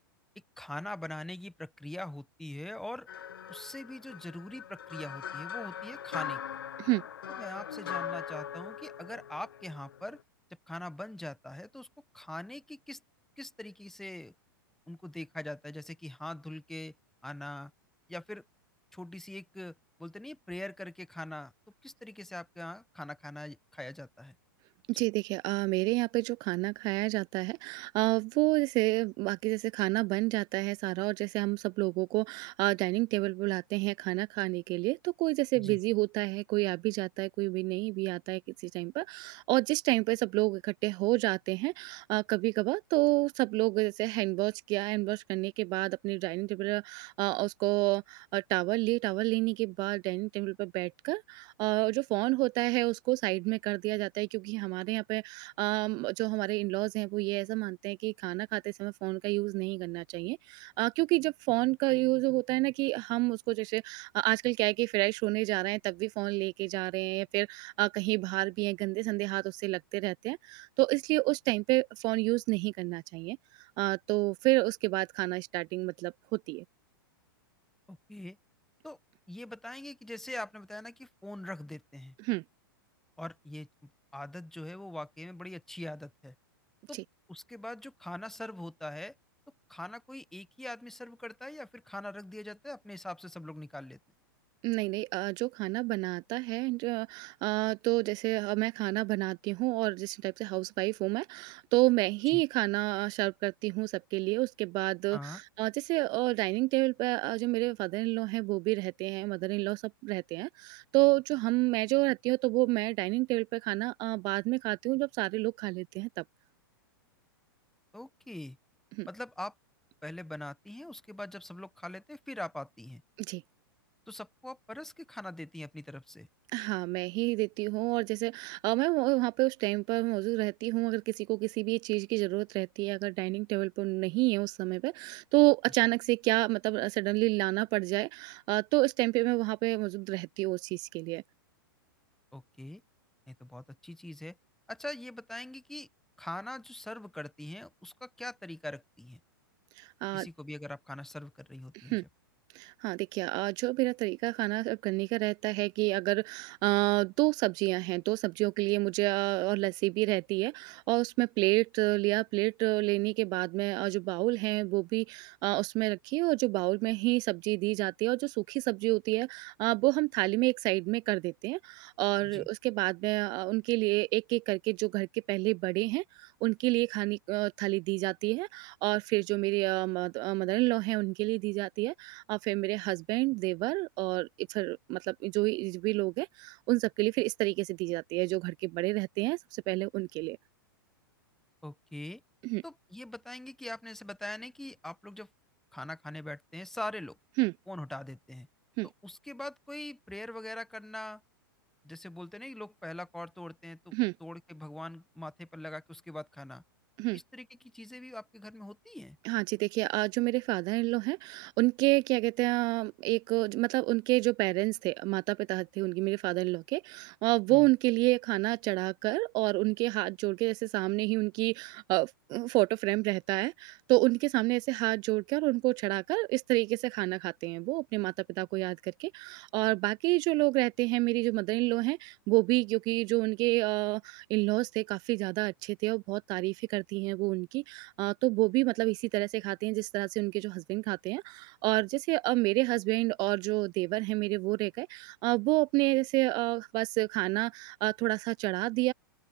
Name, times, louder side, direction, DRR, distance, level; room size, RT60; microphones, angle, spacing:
voice 1, 0.6-3.1 3.5-6.4 7.3-10.2 10.7-11.9 12.1-13.0 13.4-14.3 14.9-16.9 17.2-17.7 18.1-18.4 18.9-21.5 21.8-24.3 24.9-25.0 35.5-35.8 77.9-78.4 78.8-79.0 79.3-82.1 83.2-83.7 84.1-86.3 86.9-87.0 87.3-89.1 89.7-94.0 102.3-102.4 105.1-105.4 117.9-118.6 119.1-119.5 120.0-123.0 124.1-126.3 135.7-135.8 142.3-142.8 143.3-144.4 144.7-145.9 146.2-149.2 150.1-152.0 172.2-172.5 191.6-192.2 192.6-195.3 195.7-197.2 197.7-198.5 198.8-201.2 201.8-203.9 204.2-206.6 207.1-209.2 217.5-217.7, left 1 dB, 5° left, 1.2 m, -43 dB
sound 1, 3.1-10.2, left 9 dB, 70° left, 0.5 m, -41 dB
voice 2, 25.0-76.6 82.2-82.4 86.9-87.0 94.6-116.2 119.0-119.1 123.3-123.4 126.5-141.2 149.8-150.3 151.7-152.0 152.5-190.4 192.4-192.6 197.4-197.5 198.8-198.9 203.9-204.1 207.0-207.2 209.2-248.9, right 24 dB, 35° right, 0.6 m, -29 dB
open air
figure-of-eight pair, 105°, 12 cm